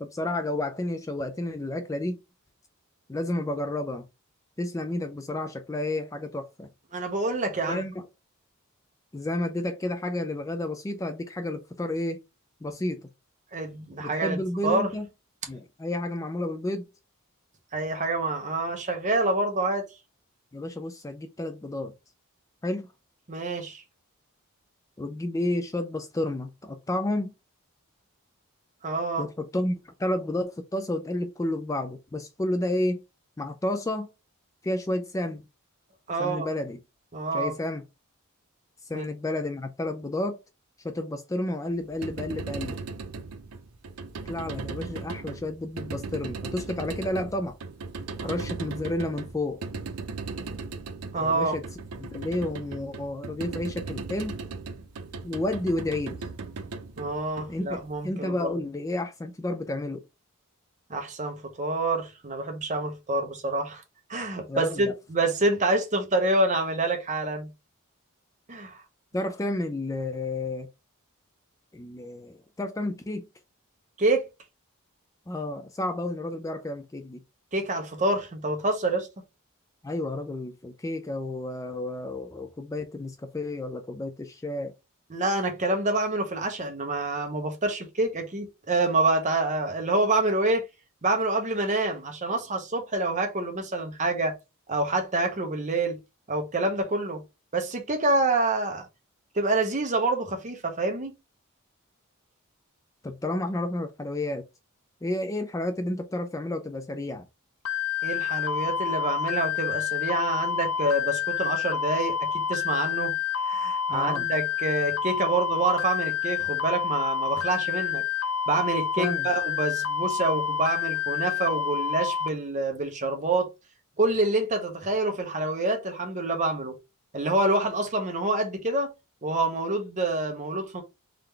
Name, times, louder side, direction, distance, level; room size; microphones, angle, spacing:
voice 1, 0.0-2.2 3.1-4.1 4.6-6.7 7.7-8.0 9.1-12.2 12.6-13.1 14.0-15.1 15.5-16.9 20.5-21.9 22.6-22.9 25.0-27.3 29.2-33.0 33.4-34.1 34.6-35.4 36.2-36.8 37.3-37.8 38.8-40.4 40.8-42.8 44.2-47.6 48.2-49.6 51.2-51.7 52.0-54.4 55.2-56.2 57.5-60.0 64.5-64.9 69.1-70.7 71.7-73.3 75.3-77.2 79.8-84.7 103.0-104.5 105.0-107.3 113.9-114.2 119.0-119.3, left 1 dB, 15° left, 0.3 m, -31 dB
voice 2, 6.9-7.8 13.5-14.9 17.7-19.8 23.3-23.8 28.8-29.3 36.1-36.5 37.1-37.5 38.9-39.1 48.2-48.3 51.1-51.6 57.0-58.6 60.9-63.8 64.1-67.5 68.5-68.8 74.0-74.3 77.5-79.1 85.1-90.6 91.0-94.3 94.7-96.0 96.3-97.2 97.5-98.9 99.3-101.1 108.0-118.0 118.5-123.5 124.0-126.7 127.1-128.9 129.2-130.8, right 2 dB, 35° right, 0.9 m, -27 dB
sound 1, 41.8-58.0, right 4 dB, 90° right, 0.6 m, -37 dB
sound 2, 107.7-122.3, left 8 dB, 65° left, 0.6 m, -28 dB
3.7 x 3.3 x 3.3 m
head